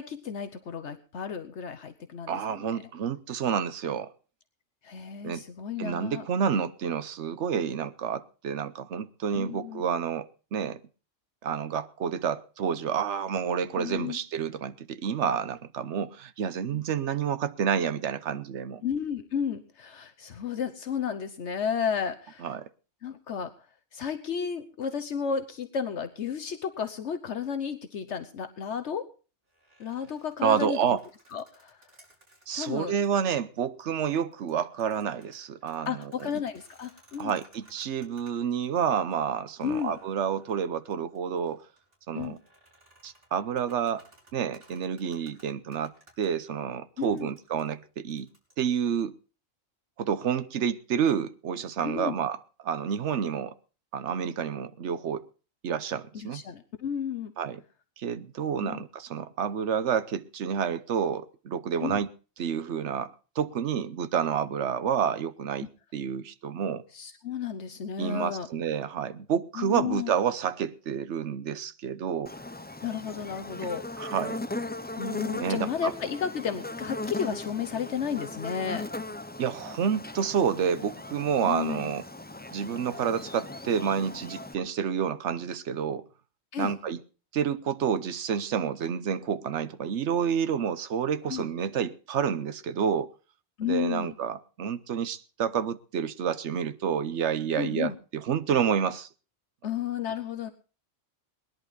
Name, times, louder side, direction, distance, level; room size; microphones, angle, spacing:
voice 1, 0.0-2.4 2.7-2.8 4.8-6.2 9.3-9.8 13.8-14.2 16.7-16.8 18.8-22.5 23.0-23.5 23.9-29.1 29.8-31.0 31.3-31.8 32.5-32.9 35.9-37.3 39.6-40.0 42.1-42.4 47.0-47.3 51.8-52.2 56.1-57.3 58.6-58.8 61.8-62.0 65.6-65.7 66.9-68.5 69.6-70.1 72.8-73.9 75.0-78.9 81.4-81.9 86.5-86.7 91.3-91.5 93.6-94.1 97.6-98.0 99.6-100.5, left 7 dB, 75° left, 1.2 m, -33 dB
voice 2, 2.3-4.1 5.2-5.4 5.8-10.8 11.4-18.8 22.4-22.7 30.4-31.0 32.5-36.3 37.2-41.6 42.1-42.4 43.0-44.0 44.3-48.3 48.6-49.2 50.0-52.4 52.6-53.5 53.9-55.3 55.6-56.4 57.4-57.6 58.0-62.1 62.4-65.7 65.9-66.8 68.0-72.3 73.5-73.7 74.0-74.4 75.4-75.9 79.4-82.0 82.5-86.0 86.6-87.0 87.3-93.1 93.6-99.1, right 7 dB, 75° right, 1.2 m, -29 dB
sound 1, 29.5-32.7 33.0-33.1 33.6-34.0 34.3-38.8 39.1-39.2 39.6-46.3 47.0-48.5, right 1 dB, 55° right, 4.7 m, -60 dB
Buzz, 72.3-84.5, left 2 dB, 15° left, 0.4 m, -38 dB
20.5 x 11.0 x 4.0 m
omnidirectional pair, 1.2 m